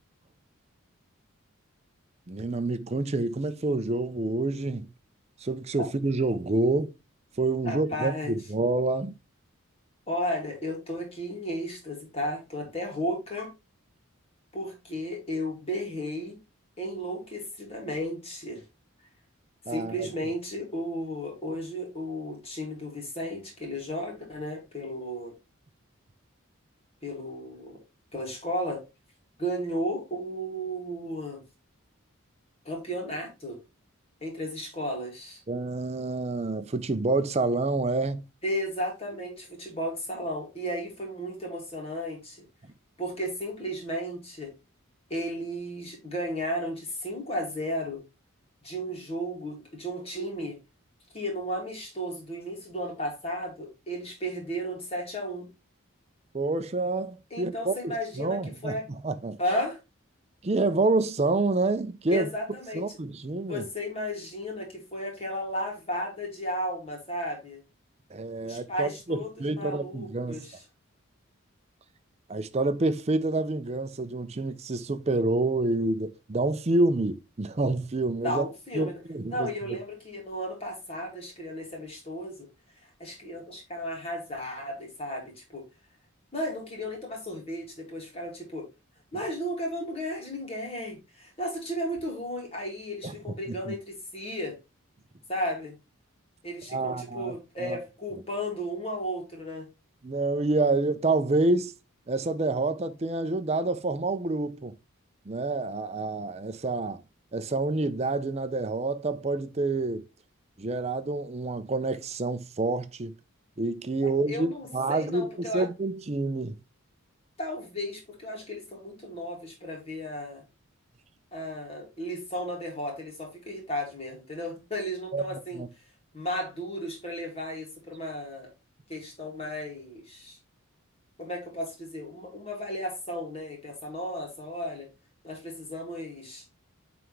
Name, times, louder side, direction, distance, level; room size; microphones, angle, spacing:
voice 1, 2.3-4.9 5.4-6.9 7.4-9.1 19.7-20.1 35.5-38.2 56.3-59.4 60.4-62.3 62.7-63.7 68.1-70.5 72.3-78.5 78.7-79.8 93.0-93.1 93.5-93.7 96.7-97.4 97.6-97.8 100.0-101.7 102.1-104.7 105.3-107.0 107.3-110.0 110.6-113.1 113.6-116.6 125.1-125.7, right 2 dB, 30° right, 0.5 m, -28 dB
voice 2, 7.6-8.4 10.1-13.5 14.5-16.4 16.8-18.6 19.7-25.3 27.0-27.8 28.1-28.8 29.4-31.4 32.6-33.6 34.2-35.4 38.4-42.5 43.0-44.5 45.1-48.0 48.6-50.6 51.1-55.5 57.3-58.8 59.4-59.8 62.1-62.8 63.5-67.6 68.4-70.6 78.2-79.0 79.3-82.5 83.0-85.6 86.3-88.7 89.1-94.6 95.3-95.8 96.4-99.7 114.0-115.7 117.4-120.4 121.3-125.8 126.1-128.5 128.9-130.4 131.2-134.9 135.2-136.4, equal, 30° left, 2.2 m, -34 dB
9.1 x 3.5 x 3.2 m
head